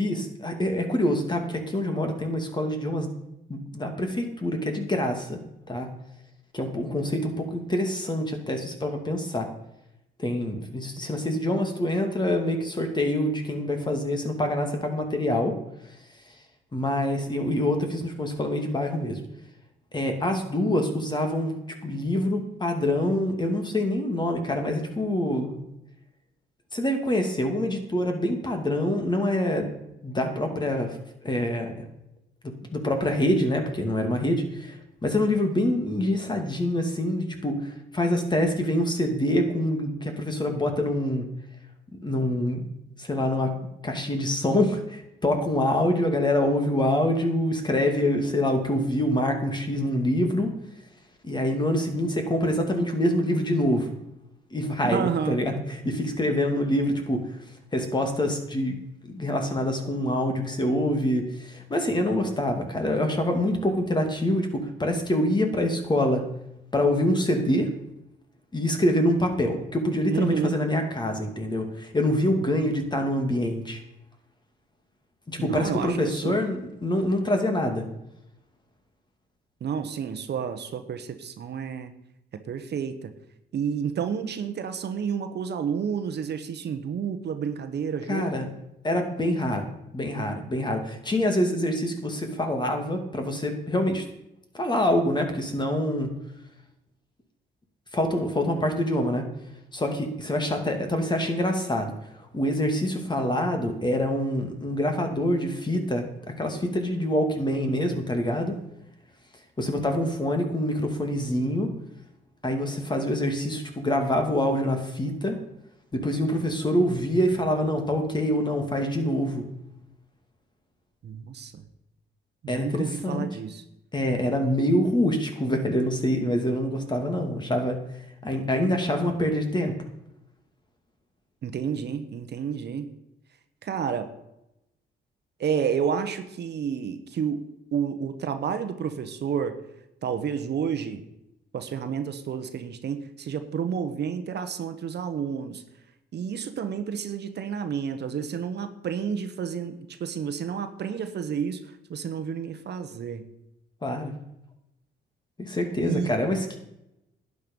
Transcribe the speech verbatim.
Isso, é, é curioso, tá? Porque aqui onde eu moro tem uma escola de idiomas da prefeitura, que é de graça, tá? Que é um, um conceito um pouco interessante até, se você parar pra pensar. Tem, ensina seis idiomas, tu entra, meio que sorteio de quem vai fazer, você não paga nada, você paga o material. Mas, e, e outra eu fiz tipo, uma escola meio de bairro mesmo. É, as duas usavam, tipo, livro padrão, eu não sei nem o nome, cara, mas é tipo... Você deve conhecer, alguma editora bem padrão, não é da própria, é, do, do própria rede, né, porque não era uma rede, mas era um livro bem engessadinho, assim, de, tipo, faz as tasks, vem um C D com, que a professora bota num, num, sei lá, numa caixinha de som, toca um áudio, a galera ouve o áudio, escreve, sei lá, o que ouviu, marca um X num livro, e aí no ano seguinte você compra exatamente o mesmo livro de novo. E vai, uhum. tá ligado? E fica escrevendo no livro, tipo, respostas de, relacionadas com um áudio que você ouve. Mas assim, eu não gostava, cara. Eu achava muito pouco interativo. Tipo, parece que eu ia pra escola pra ouvir um C D e escrever num papel, que eu podia literalmente uhum. fazer na minha casa, entendeu? Eu não via o ganho de estar no ambiente. Tipo, não, parece que o professor que... não, não trazia nada. Não, sim, sua, sua percepção é, é perfeita. E então não tinha interação nenhuma com os alunos, exercício em dupla, brincadeira. Cara, jogo. Era bem raro, bem raro, bem raro. Tinha às vezes exercício que você falava pra você realmente falar algo, né? Porque senão falta, falta uma parte do idioma, né? Só que você vai achar até, talvez você ache engraçado. O exercício falado era um, um gravador de fita, aquelas fitas de, de Walkman mesmo, tá ligado? Você botava um fone com um microfonezinho. Aí você fazia o exercício, tipo, gravava o áudio na fita, depois vinha um professor, ouvia e falava, não, tá ok, ou não, faz de novo. Nossa. Era interessante. Falar disso. É, era meio rústico, velho, eu não sei, mas eu não gostava não, eu achava, ainda achava uma perda de tempo. Entendi, entendi. Cara, é, eu acho que, que o, o, o trabalho do professor, talvez hoje... com as ferramentas todas que a gente tem, seja promover a interação entre os alunos. E isso também precisa de treinamento. Às vezes você não aprende a fazer, tipo assim, você não aprende a fazer isso se você não viu ninguém fazer. Claro. Com certeza, e... cara. Mas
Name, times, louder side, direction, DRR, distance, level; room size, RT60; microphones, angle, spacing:
voice 1, 0.0-3.1 3.5-5.4 5.7-5.9 6.5-9.5 10.2-15.6 16.7-19.2 19.9-25.6 26.7-29.7 30.0-31.0 31.2-31.8 32.4-41.3 42.0-42.7 43.0-43.5 43.8-50.5 51.2-53.9 54.5-57.3 57.7-58.8 59.1-66.2 66.7-67.7 68.5-73.8 75.3-77.9 88.1-88.5 88.8-89.7 89.9-94.0 94.5-96.1 97.9-99.3 99.7-101.9 102.3-106.1 106.4-108.6 109.6-111.7 112.4-115.4 115.9-119.5 122.5-123.3 123.9-127.8 128.2-129.7 153.8-154.1 155.4-156.6, left 1 dB, 20° left, 5 dB, 2.4 m, -25 dB
voice 2, 54.8-55.4 70.1-70.6 75.4-76.4 79.6-81.9 82.5-83.1 83.5-88.4 121.0-121.6 122.4-123.6 131.4-132.9 133.6-134.1 135.4-137.4 137.7-139.6 140.0-141.0 141.5-145.6 146.1-151.6 151.9-153.3 155.8-156.2, right 7 dB, 60° right, 9 dB, 1.2 m, -30 dB
11.5 x 9.6 x 5.4 m, 0.85 s
cardioid pair, 90°, 20 cm